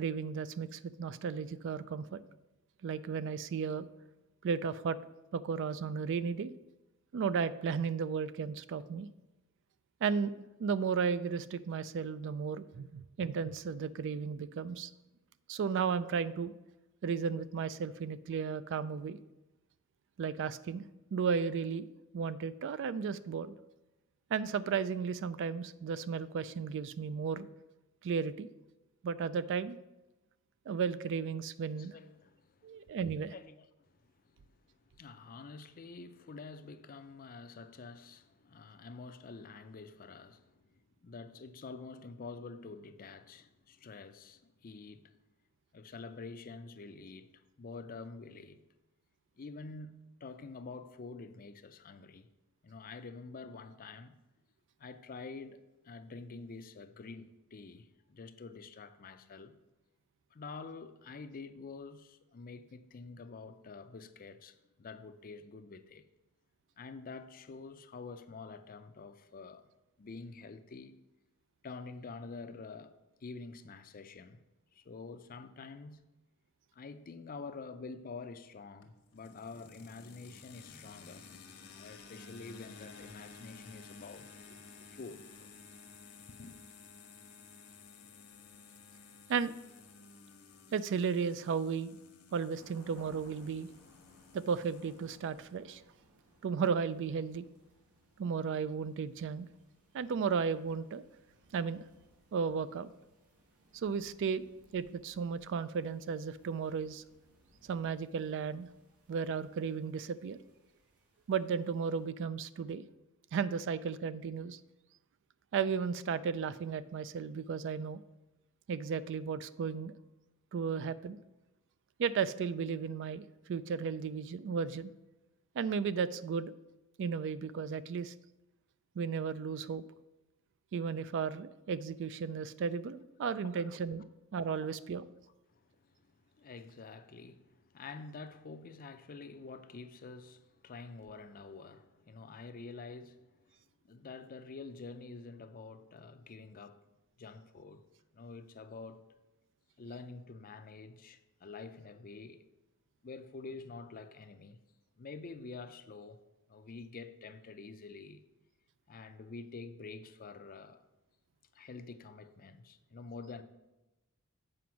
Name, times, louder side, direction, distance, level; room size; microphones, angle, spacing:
voice 1, 0.0-2.2 2.8-3.9 4.4-5.0 5.3-6.5 7.1-9.1 10.0-10.3 10.6-14.9 15.5-16.5 17.0-19.2 20.2-20.8 21.1-21.9 22.1-23.5 24.3-27.5 28.0-28.5 29.0-29.8 30.7-31.9 32.6-33.3 89.3-89.5 90.7-92.0 92.3-93.7 94.3-95.8 96.4-97.5 98.2-99.5 99.9-101.0 101.5-101.8 102.3-102.9 103.7-104.4 104.7-107.0 107.6-108.7 109.1-110.4 111.3-112.9 113.3-114.6 115.5-118.0 118.7-119.9 120.5-121.2 122.0-124.9 125.6-126.5 127.0-128.1 129.0-129.8 130.7-134.0 134.3-135.1, right 6 dB, 55° right, 0.3 m, -34 dB
voice 2, 31.8-33.0 33.2-45.2 45.7-48.6 49.4-52.3 52.6-54.2 54.8-55.6 55.8-59.6 60.3-66.1 66.8-69.7 70.0-71.0 71.6-74.4 74.7-76.0 76.7-81.3 81.8-85.5 86.3-86.6 135.5-136.1 136.4-143.2 143.8-146.8 147.2-147.8 148.1-149.0 149.8-152.5 153.0-154.6 155.0-156.2 156.5-158.2 158.9-160.8 161.5-163.4, left 4 dB, 40° left, 0.5 m, -48 dB
sound 1, 78.8-95.6, left 4 dB, 75° left, 1.0 m, -54 dB
sound 2, 92.6-112.1, right 1 dB, 85° right, 1.8 m, -65 dB
7.7 x 5.1 x 5.8 m
head